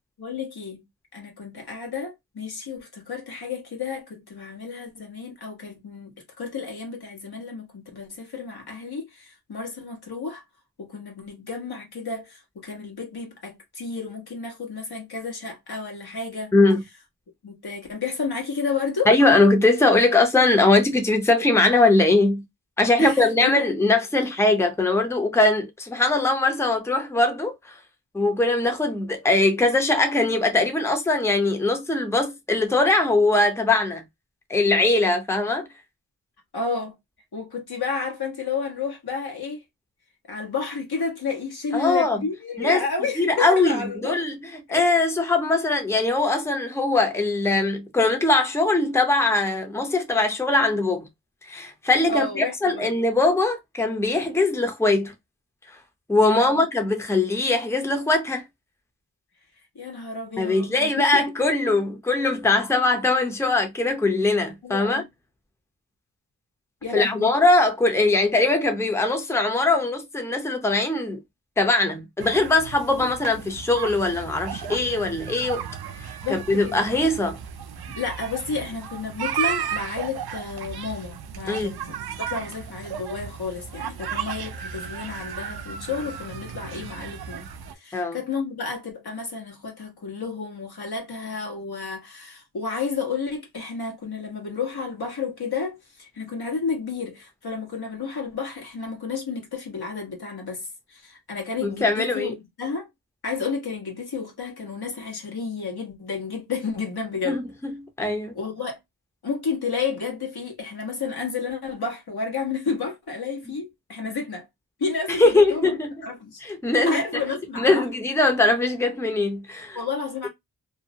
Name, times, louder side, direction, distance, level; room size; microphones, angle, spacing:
voice 1, 0.2-0.8 1.1-10.4 10.8-16.5 17.4-19.1 23.0-23.6 36.5-36.9 37.3-39.6 40.3-44.2 44.7-44.9 52.1-52.9 56.2-56.6 59.7-60.9 64.6-65.0 66.8-67.3 72.9-73.1 76.2-76.8 77.9-87.5 87.7-102.9 103.2-107.4 108.3-108.8 109.2-114.5 114.8-115.8 116.0-116.4 116.9-117.9 119.7-120.3, left 5 dB, 85° left, 1.1 m, -31 dB
voice 2, 16.5-16.8 19.1-22.4 22.8-27.8 28.1-34.0 34.5-35.7 41.7-42.2 42.6-42.8 43.2-44.4 44.7-51.1 51.4-55.1 56.1-58.4 60.4-65.0 66.9-71.2 71.6-75.6 76.3-77.4 81.5-81.7 87.9-88.2 101.6-102.3 107.2-108.3 115.1-115.9 116.4-117.0 117.6-119.8, left 2 dB, 5° left, 0.6 m, -21 dB
sound 1, 72.2-87.7, right 8 dB, 80° right, 0.5 m, -34 dB
2.6 x 2.0 x 2.6 m
wide cardioid pair, 75°, 37 cm